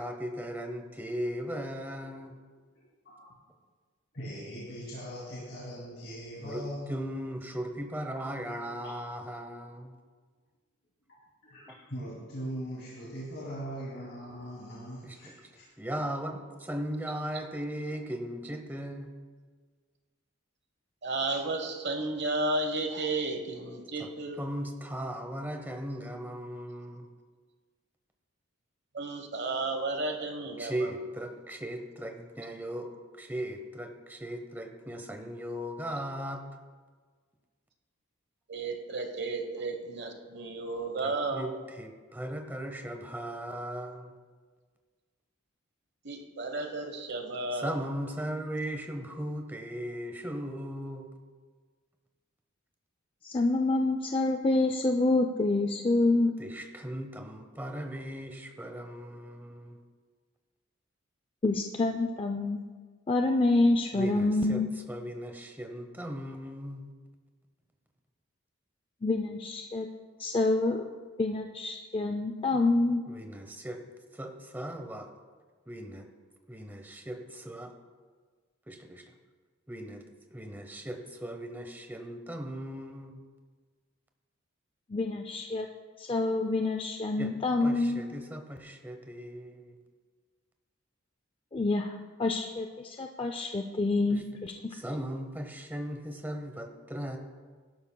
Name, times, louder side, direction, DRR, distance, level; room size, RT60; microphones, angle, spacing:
voice 1, 0.0-2.3 6.4-9.9 15.0-15.3 15.8-19.1 24.0-24.1 24.4-27.1 30.6-32.9 33.1-36.4 41.0-44.1 47.5-51.1 56.4-59.8 63.9-64.6 64.9-66.9 73.1-73.8 74.1-75.1 75.7-76.1 76.5-77.7 78.7-79.0 79.7-80.0 80.3-83.2 87.2-87.3 87.6-89.8 94.1-94.2 94.7-97.2, equal, 10° right, 5 dB, 0.8 m, -38 dB
voice 2, 4.1-6.9 8.8-9.0 11.4-15.7, equal, 55° left, -6 dB, 2.5 m, -40 dB
voice 3, 21.0-24.4 28.9-31.0 38.5-41.5 46.0-47.8, right 2 dB, 55° right, 5 dB, 1.1 m, -33 dB
voice 4, 53.2-56.3 61.4-62.6 63.1-64.7 69.0-69.9 70.2-70.8 71.2-73.0 84.9-85.7 86.0-88.0 91.5-94.7, left 2 dB, 25° left, 4 dB, 0.4 m, -27 dB
17.0 x 11.5 x 2.3 m, 1.5 s
head